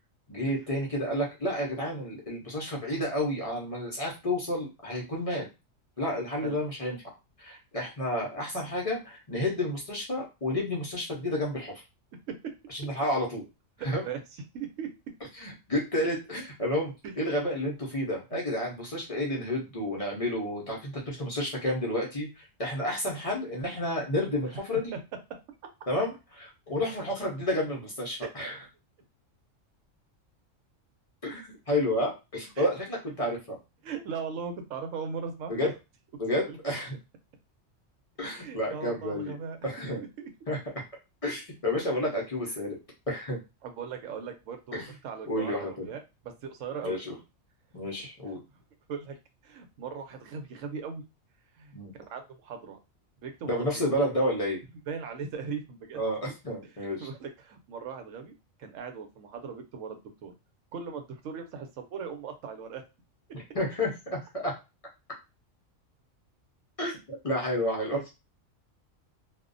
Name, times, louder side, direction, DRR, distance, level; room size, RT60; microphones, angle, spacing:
voice 1, 0.3-5.5 6.0-11.7 12.7-13.4 13.8-14.0 15.4-24.9 25.9-28.6 31.2-33.6 35.5-35.7 36.2-37.0 38.2-39.3 39.6-40.0 40.5-40.6 41.2-42.8 43.1-43.4 44.7-44.9 45.2-45.9 46.8-47.2 47.7-48.4 51.7-51.9 53.4-54.6 56.0-57.1 63.5-64.6 66.8-68.1, left 1 dB, 40° left, -3 dB, 0.5 m, -31 dB
voice 2, 13.8-14.2 14.5-14.9 17.0-17.1 17.4-17.5 24.7-25.0 25.6-25.7 28.2-28.3 32.6-32.7 33.8-35.7 36.3-36.6 38.3-39.6 40.0-40.1 42.5-42.6 43.6-47.0 48.9-49.2 49.4-51.0 51.5-52.8 53.2-53.7 54.9-56.0 56.7-58.3 58.6-60.3 60.7-62.8, right 6 dB, 75° right, 6 dB, 0.9 m, -38 dB
2.4 x 2.1 x 2.4 m, 0.26 s
omnidirectional pair, 1.4 m